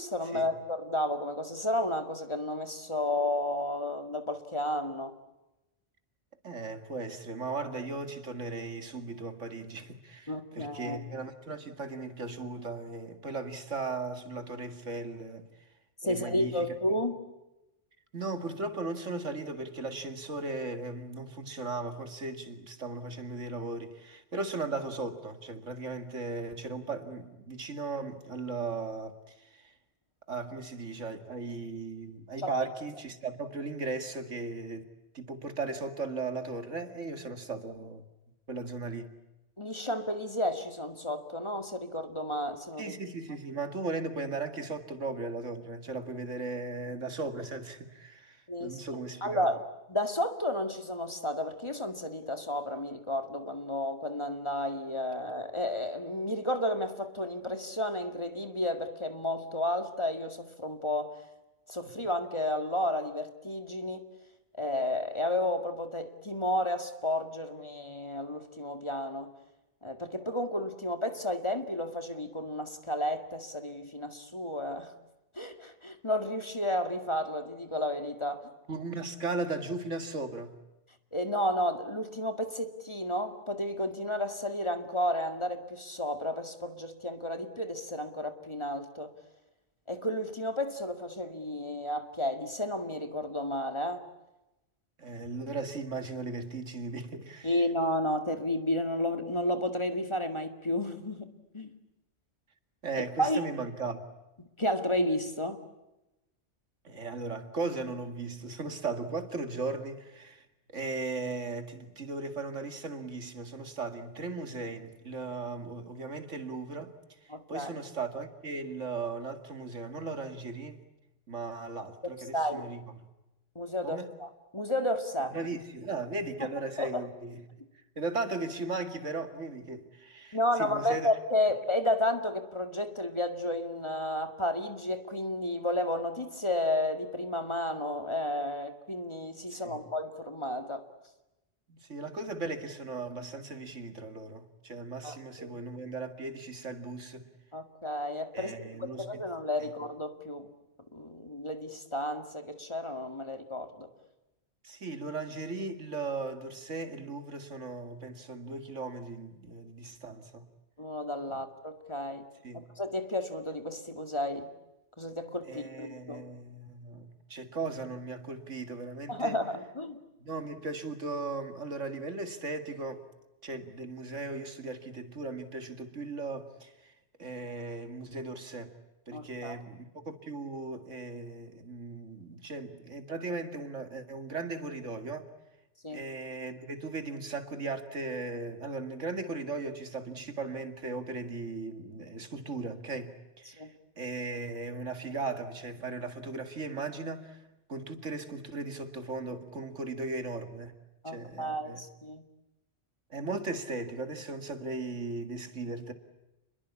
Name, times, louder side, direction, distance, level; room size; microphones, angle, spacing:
voice 1, 0.0-5.2 10.3-11.0 16.0-17.2 32.4-32.5 39.6-43.0 48.5-49.6 49.9-61.2 61.7-64.0 64.5-69.3 69.8-74.9 75.3-78.5 81.1-89.1 89.9-94.1 97.4-101.3 101.5-101.7 103.2-103.4 104.6-105.6 117.3-117.7 122.3-122.6 123.6-125.4 126.4-126.5 126.8-127.1 130.3-140.9 145.0-145.6 147.5-150.5 150.9-153.9 160.8-162.3 162.5-164.5 165.0-166.3 169.1-170.0 179.1-179.6 185.8-186.0 193.6-193.7 201.0-202.2, left 1 dB, 25° left, 2.1 m, -32 dB
voice 2, 6.4-15.5 16.0-16.7 18.1-29.7 30.3-34.9 35.1-38.1 38.5-39.1 42.8-49.5 78.7-80.5 95.0-97.6 102.8-104.0 106.8-116.9 117.2-120.8 121.3-122.8 123.8-124.1 125.3-127.4 128.0-131.1 139.5-139.8 141.7-147.3 148.3-149.2 149.6-149.7 154.6-160.5 161.3-161.4 162.4-162.6 165.5-169.4 170.2-173.0 173.4-176.9 177.2-178.7 179.1-185.3 185.9-193.7 194.0-197.4 197.7-200.7 201.1-201.8 203.1-205.9, right 3 dB, 85° right, 2.5 m, -37 dB
29.5 x 21.5 x 8.5 m
omnidirectional pair, 1.2 m